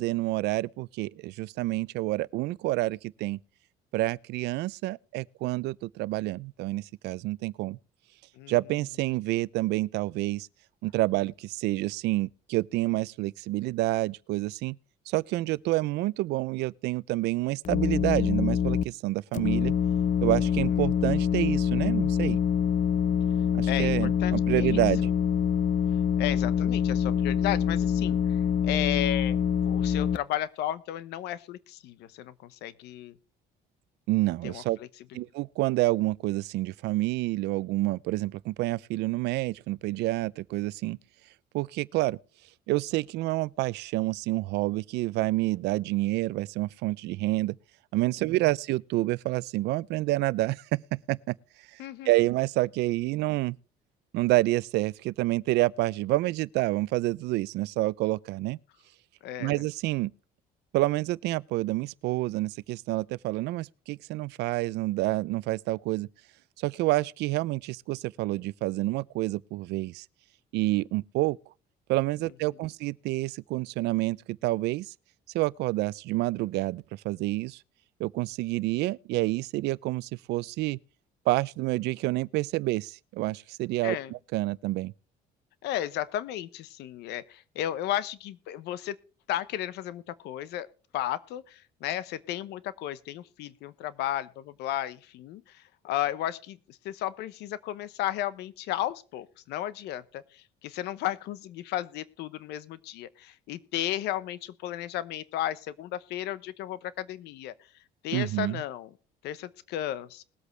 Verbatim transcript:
no horário, porque justamente é o hora o único horário que tem pra criança é quando eu tô trabalhando, então aí nesse caso não tem como. Já Hum. pensei em ver também talvez um trabalho que seja, assim, que eu tenha mais flexibilidade, coisa assim, só que onde eu tô é muito bom e eu tenho também uma estabilidade, ainda mais pela questão da família, eu acho que é importante ter isso, né, não sei. Acho que É é uma importante ter isso. prioridade. É, exatamente, é a sua prioridade, mas assim, eh, o seu trabalho atual, então ele não é flexível, você não consegue Não, ter eu uma só flexibilidade. consigo quando é alguma coisa, assim, de família ou alguma por exemplo, acompanhar filho no médico, no pediatra, coisa assim. Porque, claro, eu sei que não é uma paixão, assim, um hobby que vai me dar dinheiro, vai ser uma fonte de renda, a menos se eu virasse youtuber e falasse assim: "Vamos aprender a nadar". E aí mas só que aí não não daria certo, porque também teria a parte de: "Vamos editar, vamos fazer tudo isso", não é só colocar, né. Mas É. assim, pelo menos eu tenho apoio da minha esposa nessa questão, ela até fala: "Não, mas por que que você não faz, não dá não faz tal coisa?". Só que eu acho que realmente isso que você falou de fazendo uma coisa por vez e um pouco, pelo menos até eu Uhum. conseguir ter esse condicionamento que talvez, se eu acordasse de madrugada pra fazer isso, eu conseguiria, e aí seria como se fosse parte do meu dia que eu nem percebesse. Eu acho que seria algo É. bacana também. É, exatamente, assim, eh, eu eu acho que você tá querendo fazer muita coisa, fato, né, você tem muita coisa, tem um filho, tem um trabalho, blá-blá-blá, enfim. Hã, eu acho que você só precisa começar realmente aos poucos, não adianta, porque você não vai conseguir fazer tudo no mesmo dia. E ter realmente o planejamento: "Ai, segunda-feira é o dia que eu vou pra academia, terça Uhum. não, terça eu descanso".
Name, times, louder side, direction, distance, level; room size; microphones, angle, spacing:
voice 1, 0.0-3.4 3.9-7.8 8.5-10.5 10.8-14.8 15.1-19.7 20.2-22.4 23.5-25.1 34.1-34.8 35.1-41.0 41.5-42.2 42.7-47.6 47.9-51.4 52.1-53.6 54.1-58.6 59.4-60.1 60.7-66.1 66.6-70.0 70.5-71.4 71.9-74.9 75.3-77.6 78.0-80.8 81.3-84.9 108.1-108.6, right 19 dB, 80° right, 0.5 m, -28 dB
sound 1, 17.6-18.8 19.3-30.2, left 8 dB, 45° left, 0.5 m, -25 dB
voice 2, 23.7-24.8 26.2-29.4 29.6-33.1 34.4-34.6 51.8-52.1 59.2-59.6 83.8-84.1 85.6-89.0 89.3-90.7 90.9-107.5 108.0-108.9 109.2-110.2, left 12 dB, 85° left, 0.9 m, -34 dB
20.5 x 8.2 x 3.3 m
cardioid pair, 110°, 17 cm